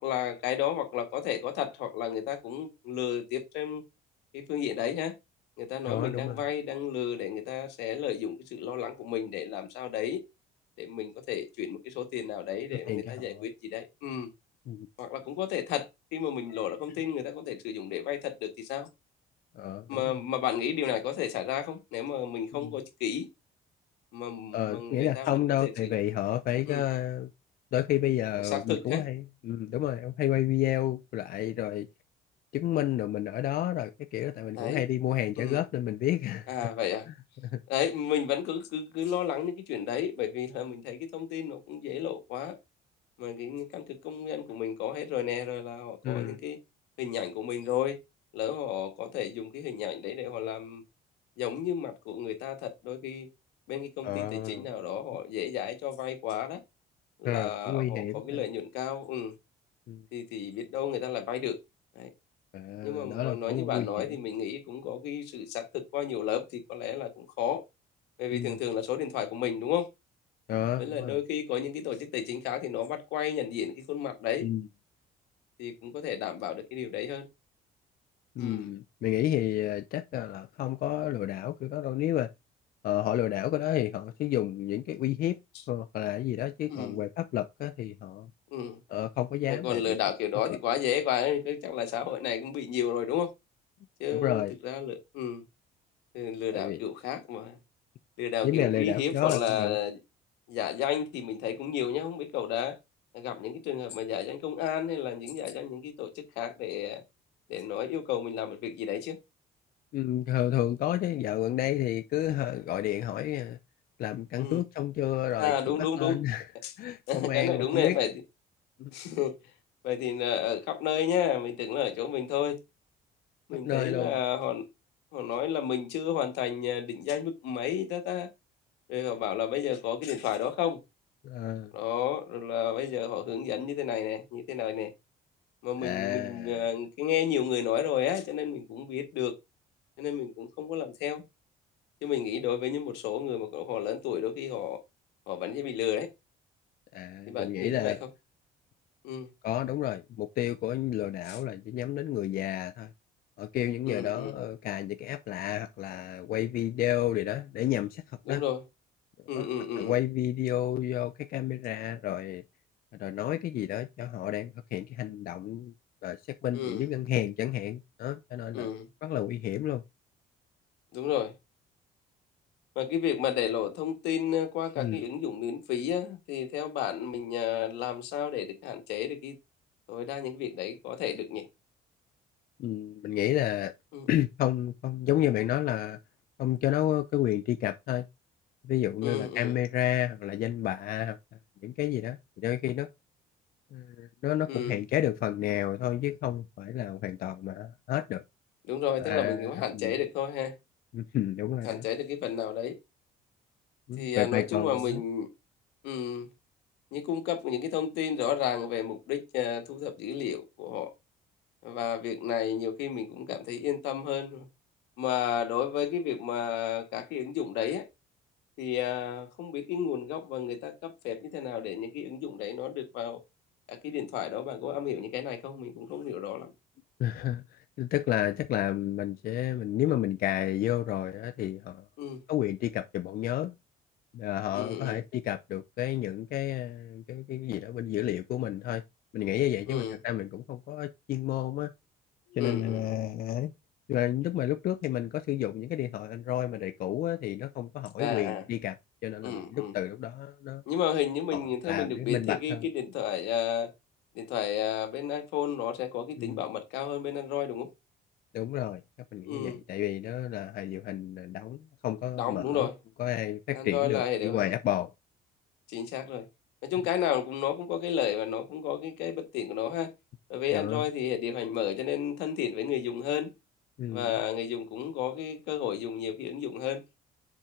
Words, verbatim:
là cái đó hoặc là có thể có thật, hoặc là người ta cũng lừa tiếp trên cái phương diện đấy ha. Người ta nói Đó, mình đúng đang rồi. vay, đang lừa để người ta sẽ lợi dụng cái sự lo lắng của mình để làm sao đấy, để mình có thể chuyển một cái số tiền nào đấy Có để mà người tiền cho ta giải họ. quyết gì đấy. Ừm, Ừm. hoặc là cũng có thể thật, khi mà mình lộ ra thông tin người ta có thể sử dụng để vay thật được thì sao? Ờ, đúng Mà rồi. mà bạn nghĩ điều này có thể xảy ra không? Nếu mà mình không Ừm. có ch kỹ, mà Ờ, mà nghĩa người là ta vẫn không có đâu, thể tại sử dụng. vì họ phải, Ừm, ơ đôi khi bây phải giờ xác mình thực cũng ha. hay ừm, đúng rồi, ông hay quay video lại rồi chứng minh rồi mình ở đó rồi cái kiểu, tại mình cũng hay Đấy, đi mua hàng trả ừm. góp nên mình biết. À, vậy à? Đấy, mình vẫn cứ cứ cứ lo lắng những cái chuyện đấy, bởi vì là mình thấy cái thông tin nó cũng dễ lộ quá. Mà cái căn cước công dân của mình có hết rồi nè, rồi là họ có những Ừm. cái hình ảnh của mình rồi, lỡ họ có thể dùng cái hình ảnh đấy để họ làm giống như mặt của người ta thật, đôi khi bên cái công ty tài chính Ờ. nào đó họ dễ dãi cho vay quá đó, Ờ, là cũng nguy họ có hiểm cái ha. lợi nhuận cao, ừm, Ừm. thì thì biết đâu người ta lại vay được. Đấy, À, nhưng mà đó là mà nói như cũng bạn nguy nói thì hiểm. mình nghĩ cũng có cái sự xác thực qua nhiều lớp thì có lẽ là cũng khó, bởi vì thường Ừm. thường là số điện thoại của mình, đúng không? Đó, Với đúng lại rồi. đôi khi có những cái tổ chức tài chính khác thì nó bắt quay nhận diện cái khuôn mặt đấy. Ừm. Thì cũng có thể đảm bảo được cái điều đấy hơn. Ừm. Ừm, mình nghĩ thì, ờ, chắc là là không có lừa đảo kiểu đó đâu. Nếu mà, ờ, họ lừa đảo cái đó thì họ sẽ dùng những cái uy hiếp hoặc là cái gì đó, chứ còn Ừm. về pháp luật á thì họ, Ừm, ờ, không có mà dám còn tại lừa vì đảo kiểu pháp đó thì luật quá dễ quá ấy, chứ chắc là xã hội này cũng bị nhiều rồi, đúng không? Đúng Chứ rồi. thực ra lừa ừm, ừ, lừa Tại đảo vì kiểu khác mà, lừa đảo Nếu mà kiểu lừa uy đảo hiếp kiểu đó hoặc là cũng được. là giả danh thì mình thấy cũng nhiều nhá. Không biết cậu đã gặp những cái trường hợp mà giả danh công an hay là những giả danh những cái tổ chức khác để để nói yêu cầu mình làm một việc gì đấy chưa? Ừm, thường thường có chứ, dạo gần đây thì cứ h gọi điện hỏi, à, làm căn cước Ừm. xong chưa rồi À, đúng, bắt đúng, lên đúng. công Cái an này mà đúng không này, biết phải ừm. vậy thì nà ở khắp nơi nhá, mình tưởng là ở chỗ mình thôi. Khắp Mình nơi thấy luôn. là họ họ nói là mình chưa hoàn thành, à, định danh mức mấy ta ta, rồi họ bảo là "Bây giờ có cái điện thoại đó không?" À. Đó, rồi là bây giờ họ hướng dẫn như thế này nè, như thế này nè. Mà mình mình, À. ờ, cứ nghe nhiều người nói rồi á, cho nên mình cũng biết được, cho nên mình cũng không có làm theo. Chứ mình nghĩ đối với những một số người mà cỡ họ lớn tuổi đôi khi họ họ vẫn dễ bị lừa đấy. À, Thì bạn mình có nghĩ nghĩ như vậy là không? Ừm. Có, đúng rồi, mục tiêu của lừa đảo là chỉ nhắm đến người già thôi. Họ kêu những người Ừm, đó, ừm. ơ, cài những cái app lạ hoặc là quay video gì đó để nhằm xác thực đó. Đúng rồi. Ừm, Đó, ừm, hoặc là ừm. quay video vô cái camera rồi rồi nói cái gì đó cho họ đang thực hiện cái hành động và xác minh chuyện với Ừm. ngân hàng chẳng hạn. Đó, cho nên là Ừm. rất là nguy hiểm luôn. Đúng rồi. Và cái việc mà để lộ thông tin, ơ, qua các cái Ừm. ứng dụng miễn phí á, thì theo bạn mình, à, làm sao để được hạn chế được cái tối đa những việc đấy có thể được nhỉ? Ừm, mình nghĩ là Ừm. không không giống như bạn nói là không cho nó cái quyền truy cập thôi. Ví dụ như là Ừm, ừm. camera hoặc là danh bạ hoặc là những cái gì đó, thì đôi khi nó, ừm, nó nó cũng hạn Ừm. chế được phần nào thôi chứ không phải là hoàn toàn mà hết được. Đúng rồi, tức là mình cũng À, hạn chế ừm. được thôi ha. Ừm, đúng rồi đó. Hạn chế được cái phần nào đấy. Ừm, Thì, à, vậy nói bạn chung là còn á mình, ừm, như cung cấp những cái thông tin rõ ràng về mục đích, à, thu thập dữ liệu của họ. Và việc này nhiều khi mình cũng cảm thấy yên tâm hơn. Mà đối với cái việc mà các cái ứng dụng đấy á, thì, à, không biết cái nguồn gốc và người ta cấp phép như thế nào để những cái ứng dụng đấy nó được vào các cái điện thoại đó, bạn có am hiểu những cái này không? Mình cũng không hiểu rõ lắm. Tức là chắc là mình sẽ mình nếu mà mình cài vô rồi á thì họ Ừm. có quyền truy cập vào bộ nhớ, và họ Ừm, có thể ừm. truy cập được cái những cái, a, cái cái gì đó bên dữ liệu của mình thôi. Mình nghĩ như vậy chứ mình thật Ừm. ra mình cũng không có chuyên môn á, cho nên Ừm, ừm, ừm. là ấy. Và lúc mà lúc trước thì mình có sử dụng những cái điện thoại Android mà đời cũ á thì nó không có hỏi À, quyền à. truy cập, cho nên là Ừm, lúc ừm. từ lúc đó nó Nhưng mà hình như mình họ theo mình làm được để biết minh thì bạch cái hơn. cái điện thoại, à, điện thoại, à, bên iPhone nó sẽ có cái tính Ừm. bảo mật cao hơn bên Android, đúng không? Đúng rồi, chắc mình nghĩ như vậy, Ừm. tại vì nó là hệ điều hành, à, đóng, không có Đóng, mở, đúng rồi. không có ai phát triển Android là được hệ chỉ điều ngoài hành. Apple. Chính xác rồi. Nói chung cái nào cũng nó cũng có cái lợi và nó cũng có cái cái bất tiện của nó ha. Đối với Đó. Android thì hệ điều hành mở cho nên thân thiện với người dùng hơn, Ừm. và người dùng cũng có cái cơ hội dùng nhiều cái ứng dụng hơn.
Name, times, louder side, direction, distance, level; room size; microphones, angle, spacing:
voice 1, 0.0-3.8 4.3-5.1 5.6-10.2 10.8-14.3 15.0-18.9 19.9-23.3 24.1-26.0 26.7-26.8 28.4-29.0 34.5-34.8 35.4-35.6 36.5-37.1 37.7-42.6 43.2-46.6 47.0-48.0 48.3-50.8 51.4-53.3 53.7-56.6 57.2-59.3 60.1-61.6 61.9-62.1 62.8-67.6 68.2-69.9 70.8-74.4 75.6-77.3 78.4-78.7 86.7-87.0 88.5-88.8 89.5-93.3 94.0-95.4 96.1-97.6 98.2-100.0 100.5-102.8 103.1-107.0 107.5-109.2 114.4-114.6 115.4-116.2 116.6-116.7 117.1-118.1 118.9-119.4 119.8-122.6 123.5-124.6 125.1-128.3 128.9-130.8 131.7-134.9 135.6-139.3 140.0-141.2 142.0-144.8 145.3-146.1 147.3-148.1 149.0-149.3 151.3-151.4 153.9-154.3 158.3-158.6 159.3-159.9 166.5-166.9 168.5-168.9 170.9-171.3 172.7-179.4 179.9-181.5 183.9-184.1 189.0-189.5 194.5-194.8 198.7-200.5 201.6-202.8 204.0-205.3 205.8-206.3 206.9-210.9 211.6-214.5 215.0-217.8 218.6-223.2 223.7-226.5 232.0-232.2 234.5-235.0 239.7-240.0 242.3-243.0 248.0-248.4 249.2-249.8 250.7-253.7 254.1-257.7 259.2-259.6 262.2-262.7 263.5-264.5 265.7-266.3 266.6-269.9 270.3-273.3 273.9-276.8, left 10 dB, 90° left, 1.6 m, -32 dB
voice 2, 5.9-6.4 12.9-13.4 14.7-14.9 19.5-20.2 22.5-22.7 24.5-27.3 27.7-31.9 32.5-36.5 37.5-37.6 46.0-46.4 54.0-54.7 57.2-58.4 59.9-60.0 62.5-64.1 68.3-68.6 70.5-71.2 74.4-74.7 78.4-82.3 82.8-85.4 85.7-88.3 88.9-89.9 90.5-90.6 94.1-94.5 96.5-96.8 98.4-99.8 109.9-113.6 114.0-116.5 116.8-118.0 118.8-118.9 123.6-124.2 131.2-131.7 135.8-136.6 146.9-148.0 149.4-152.9 153.4-158.4 159.3-159.5 159.8-162.4 162.9-165.7 166.0-168.7 169.0-169.8 174.8-175.0 182.6-183.7 184.1-186.0 186.4-188.0 188.6-191.2 191.6-192.9 193.7-198.2 199.0-199.9 200.9-201.8 203.9-205.0 227.0-231.9 232.3-233.5 234.1-238.8 239.1-241.7 242.4-243.5 243.9-248.7 249.0-250.6 251.6-252.7 256.2-256.4 258.3-258.8 259.1-262.7 263.0-264.9 270.5-270.8 273.8-274.1, left 13 dB, 60° left, 0.6 m, -31 dB
7.3 x 4.4 x 3.7 m
cardioid pair, 110°, 17 cm